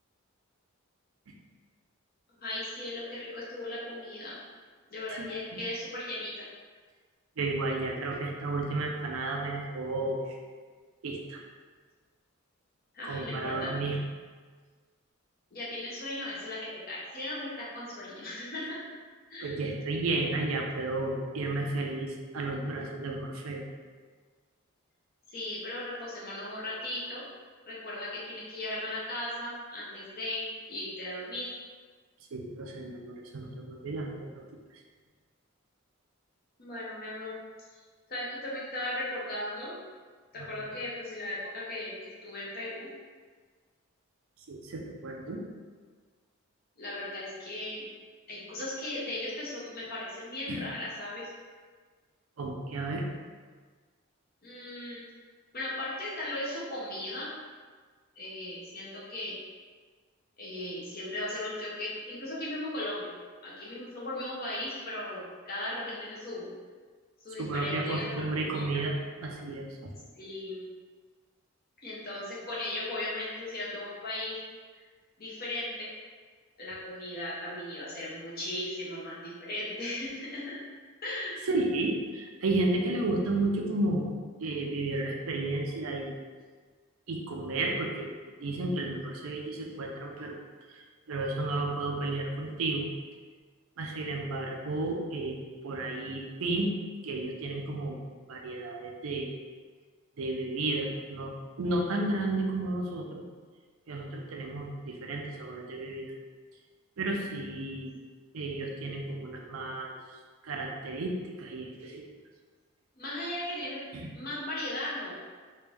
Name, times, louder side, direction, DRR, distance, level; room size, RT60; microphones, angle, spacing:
voice 1, 2.4-4.4 4.9-6.3 12.9-14.0 15.5-18.8 19.3-19.6 25.3-27.2 27.7-31.5 36.6-37.4 37.7-37.8 38.1-39.8 40.3-42.9 46.8-47.8 48.3-51.3 54.4-55.0 55.5-57.3 58.2-59.3 60.4-63.1 63.4-66.5 67.2-68.8 70.1-70.6 71.8-74.4 75.2-75.9 76.6-80.6 81.0-81.4 107.6-108.0 112.9-113.8 114.1-115.1, left 1 dB, 45° left, -6 dB, 0.9 m, -37 dB
voice 2, 7.4-10.2 11.0-11.4 13.0-14.0 19.4-23.7 32.3-34.1 40.6-40.7 44.5-45.4 50.5-50.6 52.4-53.0 67.4-69.0 69.2-69.9 81.5-84.1 84.4-86.2 87.1-88.1 88.4-90.4 90.7-90.8 91.1-92.9 93.8-96.7 97.0-98.0 98.3-99.4 100.2-101.3 101.6-103.2 103.9-106.0 107.0-107.9 108.3-109.9 110.4-111.1 111.4-112.0 113.9-114.1, right 2 dB, 75° right, 1 dB, 0.5 m, -32 dB
3.3 x 2.6 x 3.3 m, 1.5 s
head